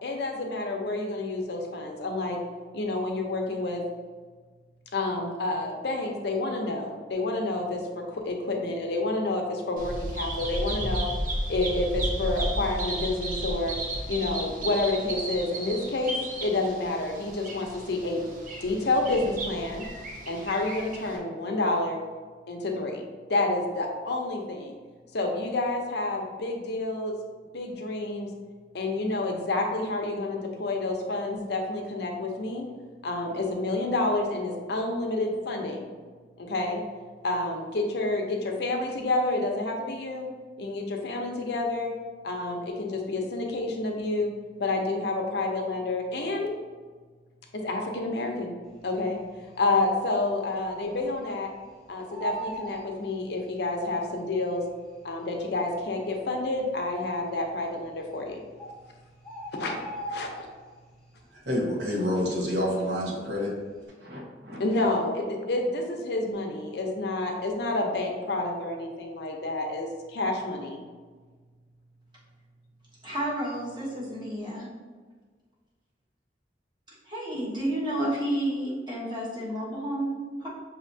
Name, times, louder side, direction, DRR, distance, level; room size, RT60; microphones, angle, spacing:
voice 1, 0.0-2.4 2.7-3.8 4.9-7.8 8.1-11.1 11.5-13.7 14.1-18.2 18.6-19.9 20.3-22.0 22.5-23.0 23.3-24.8 25.1-27.1 27.5-28.3 28.7-32.7 33.0-35.9 36.4-36.8 37.2-40.3 40.6-41.9 42.2-44.3 44.6-46.5 47.5-48.5 48.8-49.2 49.6-51.5 51.9-54.6 55.0-58.4 59.6-59.8 60.1-60.5 64.6-70.8, left 2 dB, 70° left, 2 dB, 0.7 m, -29 dB
Bird vocalization bird call bird song, 9.8-21.2, right 1 dB, 50° right, 0.8 m, -33 dB
Bird, 49.2-49.8 50.1-50.2 50.5-51.7 51.9-53.8 54.6-54.7 55.3-55.4 55.6-55.7 56.4-56.8 57.8-57.9 58.3-58.4 58.6-60.9 61.2-61.5 61.8-63.2 63.6-63.8, right 1 dB, ahead, 1.0 m, -39 dB
voice 2, 61.5-63.5 64.0-64.6, left 1 dB, 70° right, -3 dB, 1.1 m, -28 dB
voice 3, 73.0-74.7 77.0-80.5, right 1 dB, 25° right, -8 dB, 1.5 m, -31 dB
6.4 x 2.8 x 2.6 m, 1.5 s
head